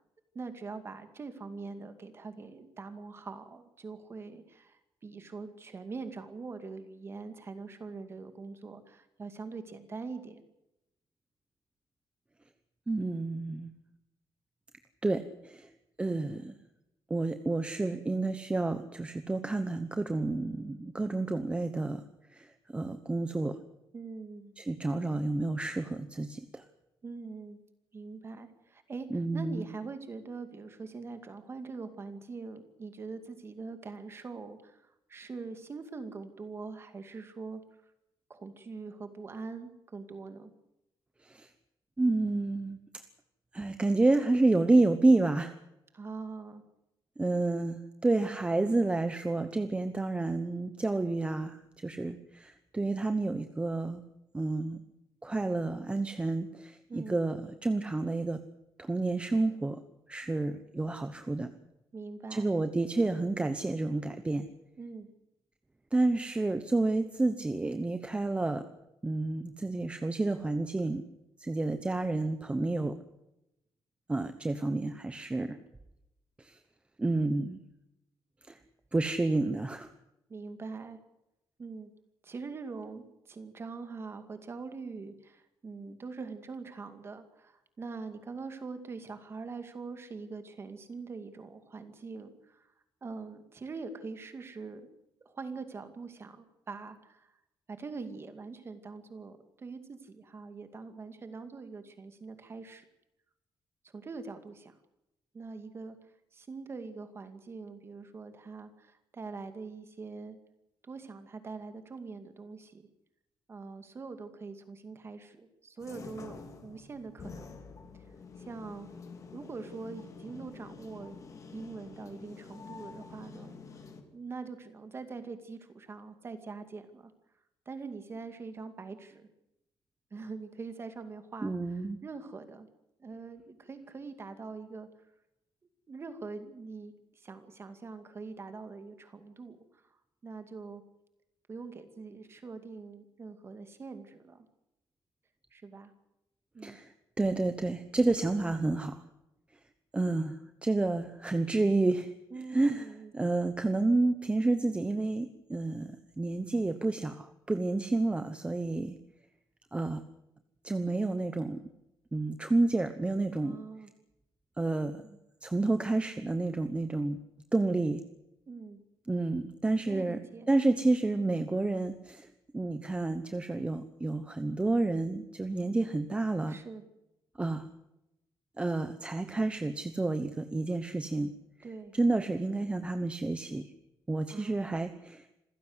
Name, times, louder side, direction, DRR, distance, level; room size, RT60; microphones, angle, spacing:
voice 1, 0.3-10.4 23.9-24.5 27.0-27.6 27.9-37.6 38.3-40.5 45.9-46.6 56.9-57.2 61.9-62.5 64.8-65.1 80.3-81.0 81.6-81.9 82.2-92.7 93.0-94.8 95.3-97.3 97.7-102.8 103.8-104.7 105.3-106.0 106.3-110.4 110.8-112.9 113.5-117.6 118.5-118.9 119.3-121.2 121.5-123.5 124.1-127.1 127.7-129.3 130.1-132.7 133.0-134.9 135.9-139.8 140.2-140.8 141.5-144.5 145.5-145.9 146.5-146.8 152.3-153.1 163.4-163.9 168.5-168.8 169.9-170.5 176.5-176.8 181.6-181.9 184.3-184.7, right 4 dB, 30° right, 9 dB, 2.3 m, -43 dB
voice 2, 12.9-13.7 15.0-15.7 16.0-16.5 17.1-22.0 22.3-23.6 24.6-26.6 29.1-29.7 41.2-41.5 42.0-42.8 43.5-45.6 47.2-54.0 54.3-54.8 55.2-58.4 58.8-59.8 60.1-61.5 62.3-64.5 65.9-68.7 69.0-71.0 71.4-73.0 74.1-75.6 76.4-76.6 77.0-77.6 78.5-78.6 78.9-79.9 131.4-132.0 146.6-149.0 149.9-152.1 152.5-152.9 153.1-159.0 159.7-160.0 160.6-161.6 162.1-163.6 164.6-167.2 167.5-168.0 169.1-170.2 170.5-172.3 172.5-176.6 177.4-177.7 178.6-181.3 181.9-183.7 184.1-185.3, right 2 dB, 15° right, 9 dB, 1.0 m, -30 dB
sound 1, 115.8-124.0, left 4 dB, 40° left, 3.0 m, -48 dB
27.5 x 16.0 x 8.1 m, 0.88 s
wide cardioid pair, 170°, 9 cm